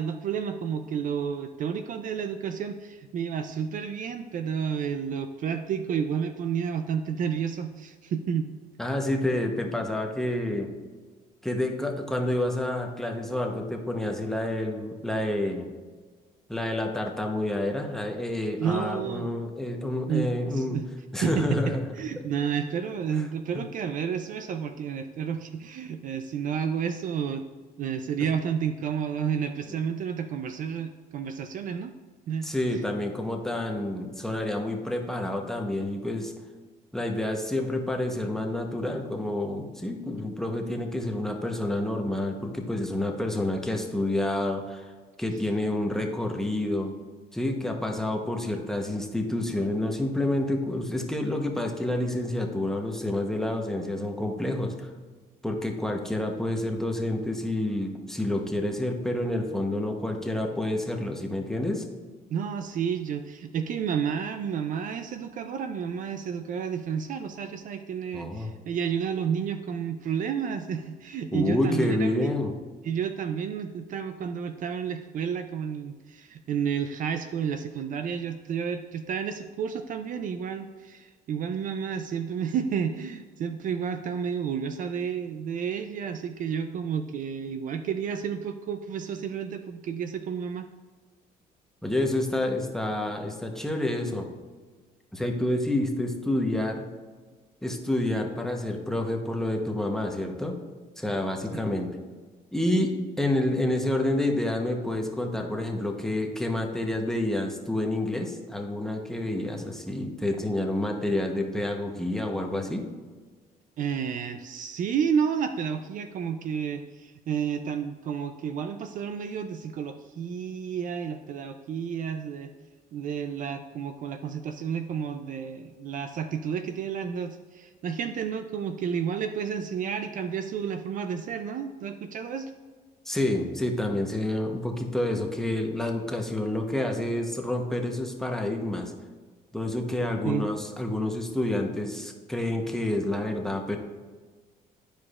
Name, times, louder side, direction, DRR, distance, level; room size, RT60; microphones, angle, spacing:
voice 1, 0.0-8.5 18.6-19.3 20.1-20.8 21.2-21.6 22.0-27.4 27.8-31.9 32.3-32.8 62.3-72.3 72.8-90.7 101.5-101.7 113.8-122.5 122.9-132.5 140.2-140.4, right 7 dB, 50° right, 9 dB, 0.4 m, -31 dB
voice 2, 8.8-10.7 11.4-15.7 16.5-20.8 21.1-21.9 23.5-23.6 32.4-36.3 36.9-44.9 45.2-46.9 47.3-54.9 55.4-61.8 68.1-68.5 71.3-72.5 91.8-94.3 95.1-96.9 97.6-100.6 101.0-101.9 102.5-112.8 133.0-138.9 139.5-143.8, left 1 dB, 5° left, 2 dB, 0.9 m, -28 dB
11.0 x 4.8 x 2.4 m, 1.4 s
cardioid pair, 110°, 17 cm